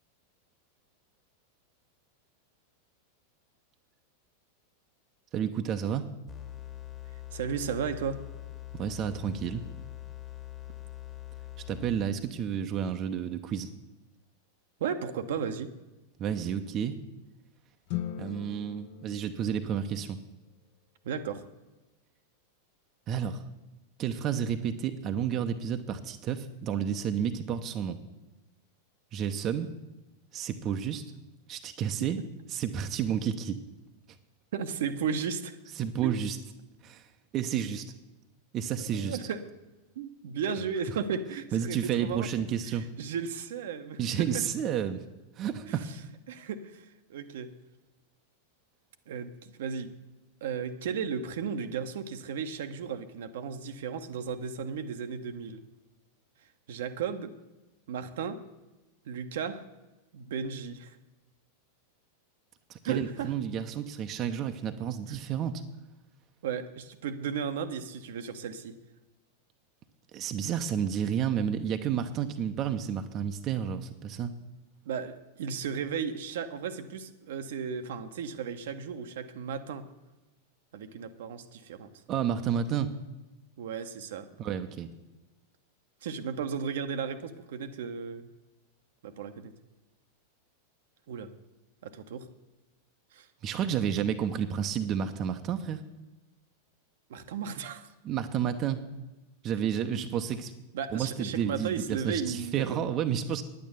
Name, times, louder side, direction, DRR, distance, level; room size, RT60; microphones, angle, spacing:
voice 1, 5.3-6.1 8.7-9.6 11.7-13.7 16.2-17.0 18.2-20.2 23.1-23.4 24.0-28.0 29.1-29.7 30.3-31.0 31.5-32.2 32.5-33.6 35.8-36.4 36.8-37.1 37.3-37.9 38.5-39.2 41.5-42.9 44.0-45.0 45.4-45.9 62.7-65.6 70.1-74.3 82.1-82.9 84.4-84.9 93.4-95.8 98.0-98.8 99.4-100.5 100.9-103.4, right 8 dB, 35° right, 7 dB, 0.7 m, -31 dB
sound 1, 6.3-12.3, left 14 dB, 25° left, 1.8 m, -43 dB
voice 2, 7.3-8.2 14.8-15.7 21.0-21.4 34.5-35.6 36.0-36.2 38.9-39.4 39.9-44.0 44.3-44.4 45.7-45.8 46.3-47.5 49.1-49.9 50.4-55.6 56.7-57.3 57.9-58.4 59.1-59.6 60.1-61.0 62.8-63.3 66.4-68.7 74.9-79.9 80.7-81.9 83.6-84.3 86.0-88.2 89.0-89.5 91.1-91.3 91.8-92.3 93.1-93.3 97.1-97.8 99.6-100.0 100.7-102.9, right 6 dB, 55° right, 8 dB, 0.8 m, -35 dB
sound 2, 17.9-20.3, left 13 dB, 50° left, 0.8 m, -39 dB
10.0 x 9.0 x 6.9 m, 1.1 s
figure-of-eight pair, 90°, 0 cm